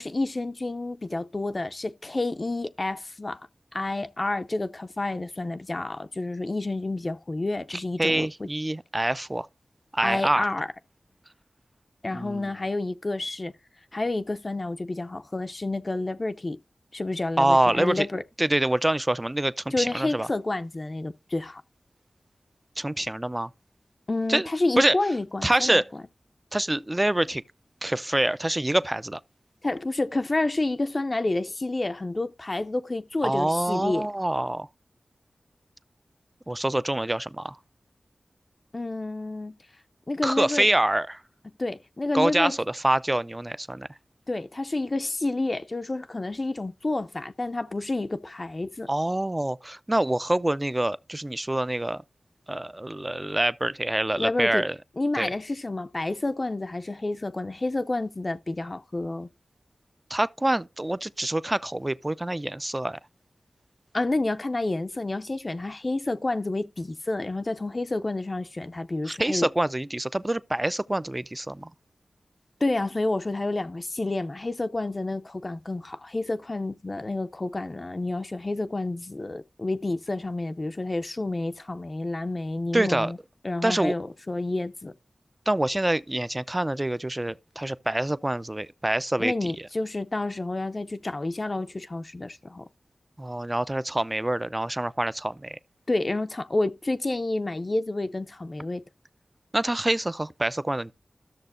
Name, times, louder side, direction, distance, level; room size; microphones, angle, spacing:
voice 1, 0.0-3.4 3.7-8.5 10.0-10.7 12.0-13.5 13.9-16.6 16.9-18.2 19.7-21.6 24.1-25.8 29.6-34.1 38.7-39.6 40.1-40.7 41.5-42.6 44.3-48.9 54.2-54.7 55.0-59.3 63.9-69.5 72.6-83.2 83.4-84.9 89.2-92.7 95.9-98.8, left 2 dB, 45° left, 0.5 m, -29 dB
voice 2, 7.7-9.5 9.9-10.5 12.1-12.5 17.4-18.1 18.4-20.3 22.8-23.5 24.3-24.5 24.8-24.9 25.4-25.8 26.5-27.4 27.8-29.2 33.2-34.7 36.5-37.6 40.2-41.2 42.1-43.9 48.9-52.0 52.5-54.8 55.2-55.3 60.1-63.0 69.1-71.7 82.7-83.1 83.6-83.9 85.5-89.7 93.2-95.6 99.5-100.9, right 1 dB, 25° right, 0.4 m, -26 dB
13.0 x 6.7 x 2.5 m
cardioid pair, 50°, 0 cm